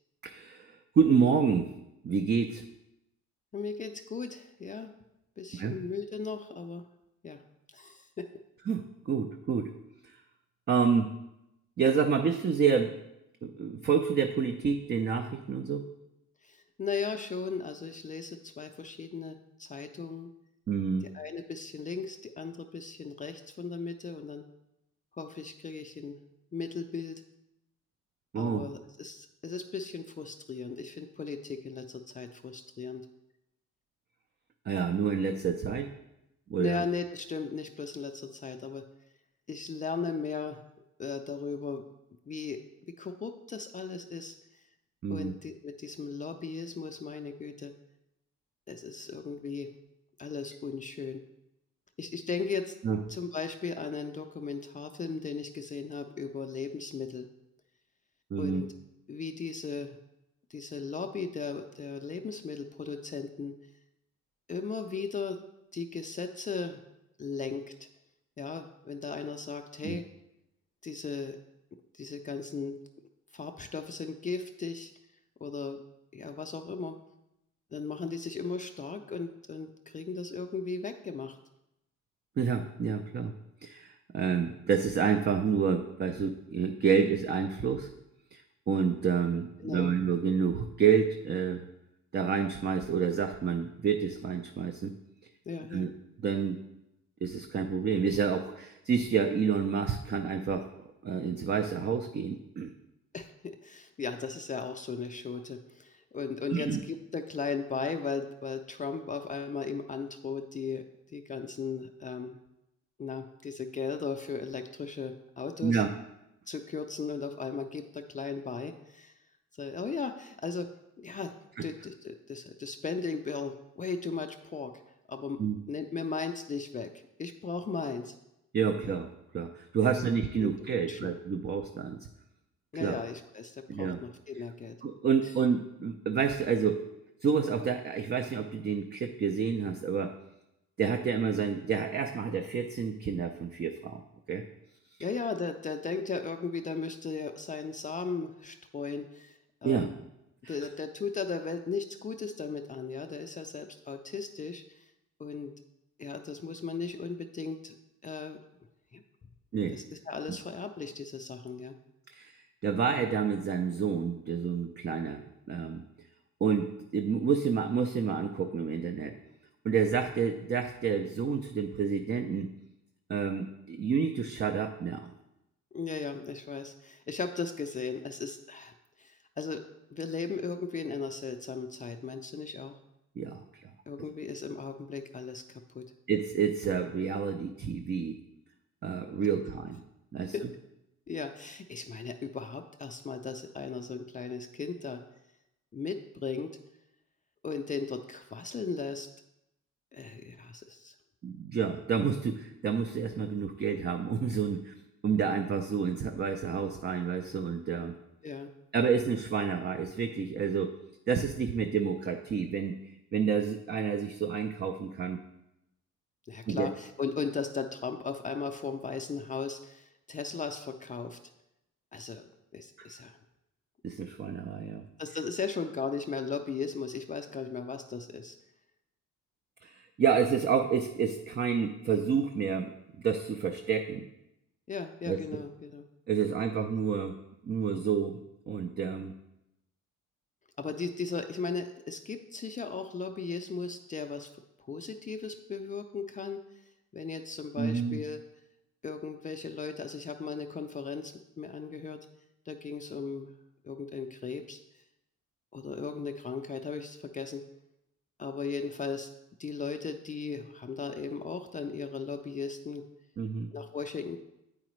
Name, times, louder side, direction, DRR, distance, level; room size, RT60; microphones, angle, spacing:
voice 1, 0.2-1.7 2.0-2.6 5.6-5.8 8.7-9.7 10.7-11.1 11.8-13.0 13.4-15.8 20.7-21.1 28.3-28.7 34.7-35.9 36.5-36.8 45.0-45.4 52.8-53.0 58.3-58.6 69.8-70.0 82.4-83.3 83.6-87.9 88.3-88.4 88.7-91.7 92.1-94.9 95.7-95.9 96.2-96.6 97.2-100.7 101.0-102.7 106.5-106.8 115.6-115.9 121.6-121.7 125.4-125.6 128.5-132.0 132.8-133.0 133.7-134.0 134.8-136.8 137.2-140.1 140.8-144.0 144.3-144.4 149.6-149.9 150.4-150.6 159.5-159.8 162.1-162.4 162.6-165.2 165.5-165.8 166.4-169.1 169.6-172.5 173.1-175.1 183.2-183.6 186.1-188.2 188.8-189.8 190.1-190.3 201.2-204.7 205.0-207.9 208.7-210.7 211.1-215.2 216.5-216.7 222.8-223.0 223.8-224.9 229.6-232.7 233.0-234.1 235.1-235.2 236.1-237.2 237.4-238.2 238.5-239.1 247.6-248.0 263.2-263.5, right 6 dB, 35° right, 7 dB, 0.4 m, -29 dB
voice 2, 3.5-4.9 5.4-6.9 7.2-7.4 7.7-8.3 16.4-20.3 21.1-24.5 25.2-26.2 26.5-27.2 28.4-33.1 36.6-38.8 39.5-40.6 41.0-41.8 42.3-42.6 43.0-44.6 45.1-47.7 48.7-49.8 50.2-51.2 52.0-52.8 53.1-57.3 58.4-58.7 59.1-60.0 60.5-63.5 64.5-65.4 65.7-66.8 67.2-67.9 68.4-70.1 70.8-71.4 71.9-72.8 73.3-74.9 75.4-75.8 76.1-77.0 77.7-81.4 89.6-89.9 95.5-95.9 103.1-112.4 113.0-115.8 116.5-119.1 119.6-120.7 121.0-121.3 121.6-124.7 125.1-125.4 125.7-126.9 127.2-128.2 128.8-128.9 129.8-130.1 130.4-131.1 132.7-134.8 135.2-135.3 145.0-149.9 150.5-154.9 155.2-155.5 156.0-157.8 158.0-158.4 158.9-159.0 159.7-161.8 175.7-179.6 179.9-182.8 183.9-185.8 190.3-190.4 191.1-195.0 195.7-196.5 197.4-199.1 199.9-201.0 208.2-208.5 216.3-221.2 221.9-223.2 225.0-228.4 234.7-235.9 240.6-246.4 246.9-248.2 248.8-252.1 252.5-253.3 253.6-254.6 255.5-257.4 258.2-259.1 259.4-262.8 263.5-264.2, left 5 dB, 25° left, 6 dB, 0.4 m, -37 dB
8.5 x 4.9 x 3.1 m, 0.87 s
cardioid pair, 90°, 30 cm